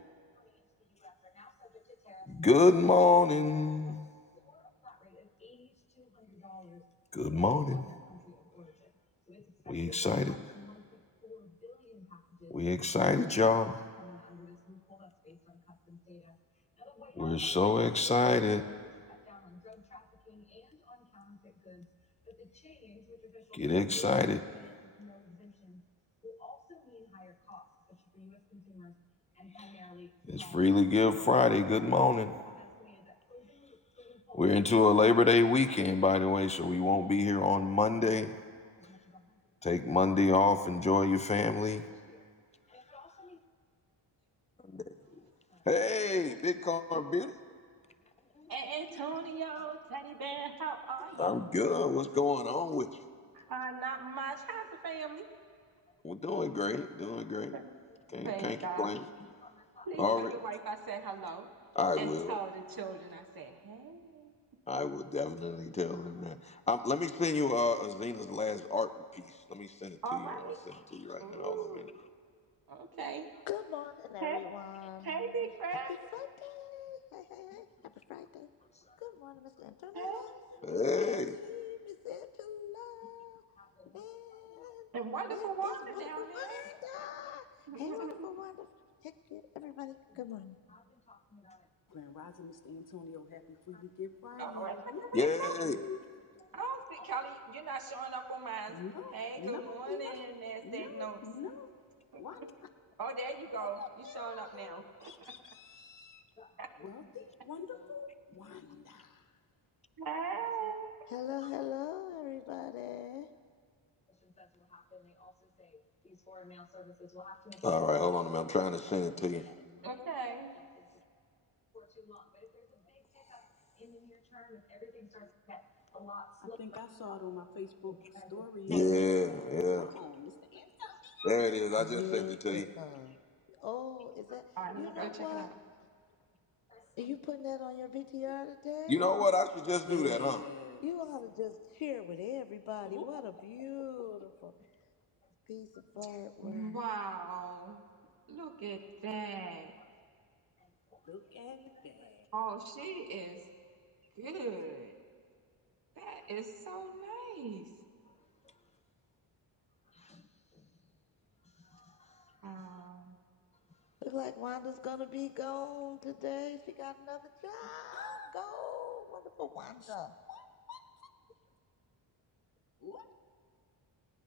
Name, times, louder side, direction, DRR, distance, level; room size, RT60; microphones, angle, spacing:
voice 1, 1.0-1.5 2.1-4.1 4.5-5.7 6.0-6.1 6.4-6.8 7.1-8.7 9.3-10.8 11.2-15.4 15.9-16.3 16.8-18.9 19.3-21.4 21.7-21.9 22.3-25.8 26.2-27.6 28.2-28.9 29.4-33.0 33.3-33.5 34.0-38.3 38.8-39.0 39.6-41.9 42.7-43.4 44.7-44.8 45.7-47.3 48.4-48.5 51.2-52.9 56.0-57.5 58.1-59.0 59.4-59.5 59.8-60.3 61.8-62.3 64.7-70.2 70.7-71.8 80.6-81.3 91.1-91.6 95.1-95.8 106.4-106.5 114.7-115.3 116.3-119.8 121.7-122.2 123.3-123.4 123.8-125.6 125.9-126.6 128.7-129.9 131.2-132.7 136.7-136.8 138.9-140.4 160.1-160.2, left 3 dB, 15° left, 10 dB, 0.5 m, -31 dB
voice 2, 48.5-51.3 53.3-55.3 57.5-57.6 58.2-59.0 59.8-61.5 62.0-64.3 70.0-70.6 71.2-71.9 72.7-73.3 74.2-74.4 75.0-75.9 79.9-80.6 84.9-86.6 87.7-88.3 94.4-94.8 95.1-95.7 96.5-98.8 99.1-101.2 103.0-103.8 104.1-105.3 106.6-106.7 110.0-111.0 119.8-120.5 134.6-135.5 146.4-147.8 148.3-149.7 152.3-153.4 154.2-154.9 156.0-157.7 162.4-163.2, right 5 dB, 45° right, 4 dB, 1.1 m, -39 dB
voice 3, 73.5-75.3 76.1-78.5 79.0-80.3 80.7-83.4 83.9-84.9 85.3-88.7 89.0-90.6 111.1-113.3 131.8-133.2 133.6-135.5 137.0-139.0 140.8-144.5 145.5-146.8 164.0-170.1, left 12 dB, 80° left, 11 dB, 0.6 m, -42 dB
voice 4, 91.9-96.0 98.7-100.3 100.6-101.7 102.2-102.5 103.5-106.2 106.8-109.2 126.4-129.0 129.7-131.4 131.7-131.8 139.8-141.0 142.8-143.4 151.1-152.3 167.9-168.3 169.8-169.9 170.3-170.8 172.8-173.1, left 6 dB, 40° left, 9 dB, 0.9 m, -45 dB
19.0 x 18.0 x 2.6 m, 2.1 s
cardioid pair, 85°, 50 cm